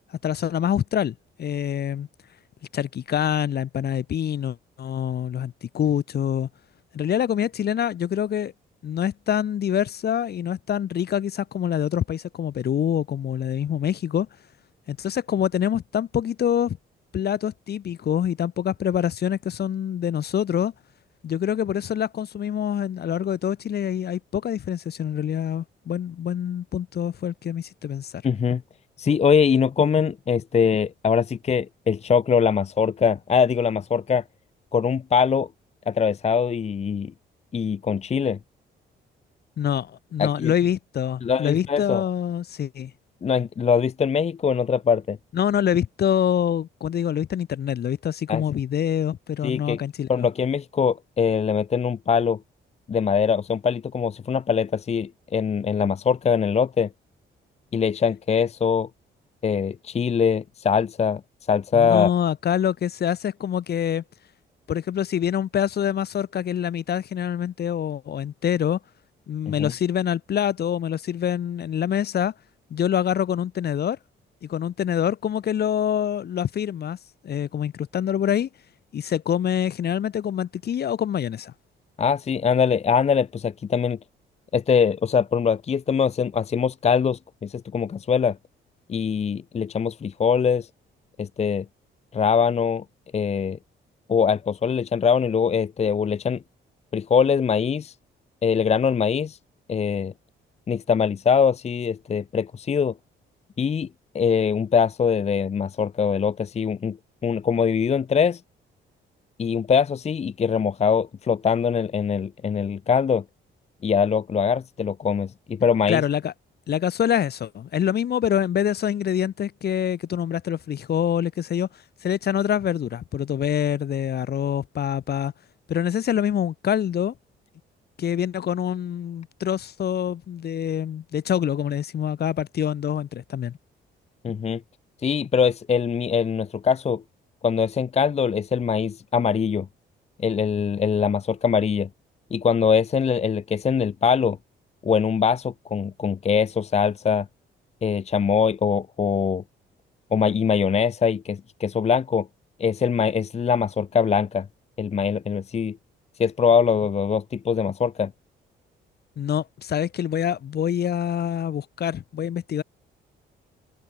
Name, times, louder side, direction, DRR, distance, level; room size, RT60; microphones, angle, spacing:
voice 1, 0.2-2.1 2.7-6.5 6.9-8.5 8.8-14.3 14.9-16.8 17.1-20.7 21.2-28.2 39.6-42.9 45.3-50.3 61.7-64.0 64.7-68.8 69.3-72.3 72.7-74.0 74.4-77.0 77.2-78.5 78.9-81.5 115.9-116.3 116.7-121.7 122.0-125.3 125.7-127.1 128.0-133.5 159.2-162.6, left 9 dB, 55° left, 1.0 m, -25 dB
voice 2, 28.2-28.6 29.0-34.2 34.7-35.5 35.9-37.1 37.5-38.4 40.2-40.5 41.2-42.0 43.2-45.2 48.3-48.4 49.4-49.8 50.1-52.4 52.9-56.9 57.7-58.9 59.4-61.2 61.5-62.1 69.6-69.7 82.0-84.0 84.5-88.4 88.9-90.7 91.2-91.6 92.1-92.8 93.1-93.6 94.1-96.4 96.9-97.9 98.4-99.4 99.7-100.1 100.7-102.9 103.6-103.9 104.1-107.0 107.2-108.4 109.4-113.2 113.8-116.0 134.2-134.6 135.0-137.0 137.4-139.7 140.2-141.9 142.3-144.4 144.8-147.3 147.8-149.4 150.1-152.3 152.6-154.5 154.8-155.8 156.2-158.1, left 6 dB, 35° left, 0.6 m, -22 dB
open air
cardioid pair, 90°, 20 cm